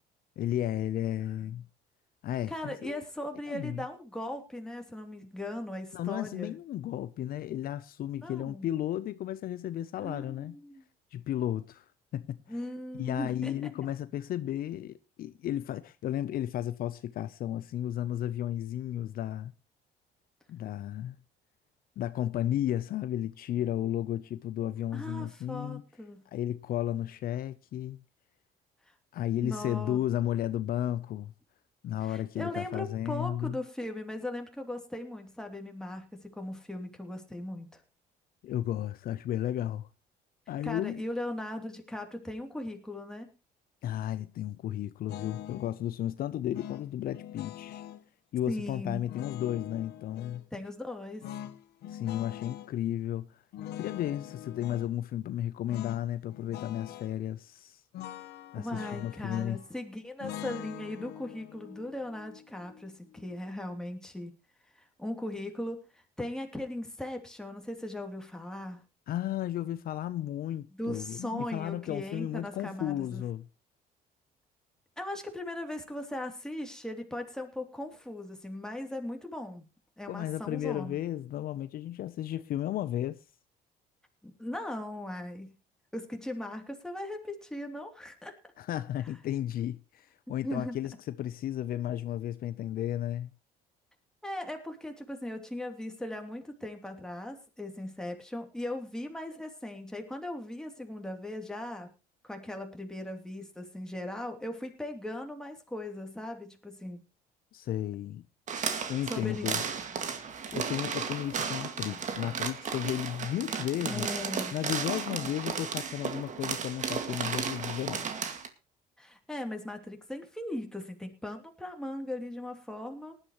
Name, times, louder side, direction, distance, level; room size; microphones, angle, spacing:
voice 1, 0.4-1.7 2.2-3.0 3.5-3.8 5.9-10.6 11.1-11.8 12.1-12.4 13.0-19.5 20.5-21.2 22.0-25.8 26.3-28.0 29.1-31.3 31.8-33.6 38.4-39.9 40.5-41.0 43.8-47.8 48.3-50.4 51.9-53.3 53.8-57.8 58.5-59.6 69.1-73.4 80.1-83.2 88.6-93.3 107.5-108.2 108.9-109.6 110.5-114.1 114.5-118.3, left 12 dB, 60° left, 0.7 m, -33 dB
voice 2, 2.5-6.6 8.2-8.7 10.0-10.8 12.5-13.7 24.9-26.2 29.4-30.0 32.0-37.8 40.6-43.3 48.5-49.1 50.5-51.3 58.5-64.3 65.0-68.8 70.8-73.2 75.0-79.6 80.0-81.0 84.2-85.6 85.9-88.3 90.4-90.8 94.2-101.9 102.2-107.0 109.1-109.5 113.8-114.5 119.0-123.1, left 1 dB, 5° left, 3.0 m, -38 dB
sound 1, 45.1-45.7 46.5-48.0 49.0-50.4 51.2-52.7 53.5-54.9 55.7-56.0 56.3-57.1 57.9-59.7 60.2-63.3, left 11 dB, 75° left, 1.2 m, -43 dB
sound 2, 108.5-118.5, right 6 dB, 45° right, 2.0 m, -34 dB
19.0 x 11.5 x 3.1 m
cardioid pair, 110°, 17 cm